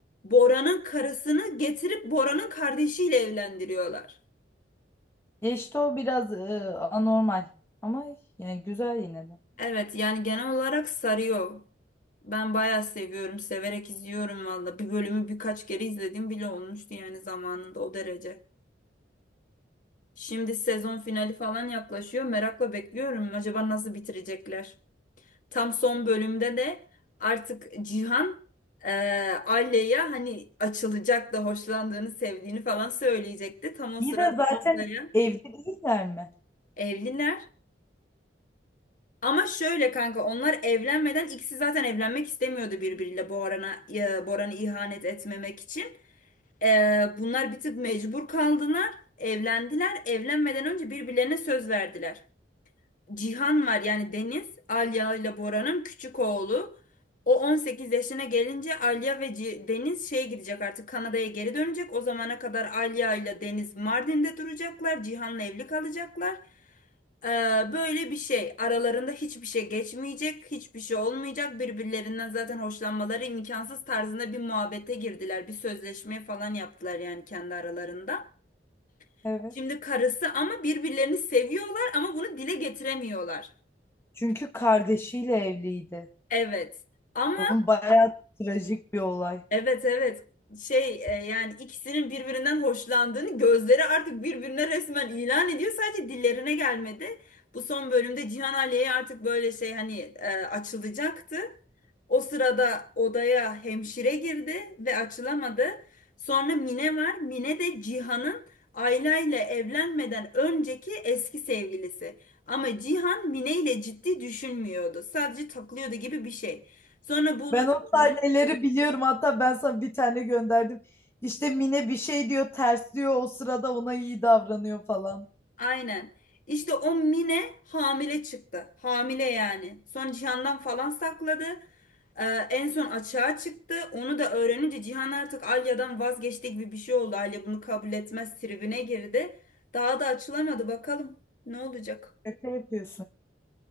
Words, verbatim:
Bora'nın karısını getirip Bora'nın kardeşiyle evlendiriyorlar. Ya işte o biraz e, anormal. Ama yani güzel yine de. Evet, yani genel olarak sarıyor. Ben bayağı seviyorum. Severek izliyorum valla. Bir bölümü birkaç kere izledim bile olmuştu yani zamanında, o derece. Şimdi sezon finali falan yaklaşıyor. Merakla bekliyorum. Acaba nasıl bitirecekler? Tam son bölümde de artık Cihan e, Alya'ya hani açılacak da hoşlandığını, sevdiğini falan söyleyecekti. Tam o İyi de sırada zaten Alya'ya evli değiller mi? evliler. Ama şöyle kanka, onlar evlenmeden ikisi zaten evlenmek istemiyordu birbiriyle, Boran'a e, Boran'ı ihanet etmemek için. E, bunlar bir tık mecbur kaldılar. Evlendiler. Evlenmeden önce birbirlerine söz verdiler. Cihan var yani Deniz, Alya ile Bora'nın küçük oğlu. O on sekiz yaşına gelince Alya ve C- Deniz şeye gidecek, artık Kanada'ya geri dönecek. O zamana kadar Alya ile Deniz Mardin'de duracaklar. Cihan'la evli kalacaklar. Ee, böyle bir şey. Aralarında hiçbir şey geçmeyecek. Hiçbir şey olmayacak. Birbirlerinden zaten hoşlanmaları imkansız tarzında bir muhabbete girdiler. Bir sözleşme falan yaptılar yani kendi aralarında. Evet. Şimdi karısı, ama birbirlerini seviyorlar ama bunu dile getiremiyorlar. Çünkü kardeşiyle evliydi. Evet. Ama Oğlum bayağı trajik bir olay. evet, evet, şey e, yani ikisinin birbirinden hoşlandığını gözleri artık birbirine resmen ilan ediyor. Sadece dillerine gelmedi. Bu son bölümde Cihan Ali'ye artık böyle şey hani e, açılacaktı. O sırada odaya hemşire girdi ve açılamadı. Sonra Mine var. Mine de Cihan'ın Ayla ile evlenmeden önceki eski sevgilisi. Ama Cihan Mine ile ciddi düşünmüyordu. Sadece takılıyordu gibi bir şey. Sonra Ben bu o sahneleri biliyorum. Hatta ben sana bir tane gönderdim. İşte Mine bir şey diyor, ters diyor. O sırada ona iyi davranıyor falan. aynen. İşte o Mine hamile çıktı. Hamile yani. Sonra Cihan'dan falan sakladı. Ee, en son açığa çıktı. Onu da öğrenince Cihan artık Alya'dan vazgeçti gibi bir şey oldu. Alya bunu kabul etmez tribine girdi. Daha da açılamadı. Bakalım ne olacak. Şaka yapıyorsun.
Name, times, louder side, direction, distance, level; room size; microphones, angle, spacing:
voice 1, 0.2-4.1 9.6-11.6 12.2-18.4 20.2-24.7 25.5-26.8 27.2-28.4 28.8-34.3 34.7-35.1 36.8-37.5 39.2-45.9 46.6-52.2 53.1-56.7 57.3-66.4 67.2-78.3 79.5-83.5 86.3-86.7 87.1-87.6 89.5-90.2 90.5-97.2 97.5-101.5 102.1-105.8 106.3-108.4 108.7-112.1 112.5-116.6 117.1-117.7 117.9-118.1 125.6-126.1 126.5-131.6 132.2-139.3 139.7-141.1 141.5-142.0, left 2 dB, 50° left, 1.5 m, -29 dB
voice 2, 5.4-7.5 7.8-9.4 34.0-34.8 35.1-36.3 79.2-79.5 84.2-86.1 87.4-88.1 88.4-89.4 117.5-120.8 121.2-125.3 142.2-143.0, left 1 dB, 15° left, 1.1 m, -26 dB
25.5 x 9.3 x 3.7 m
head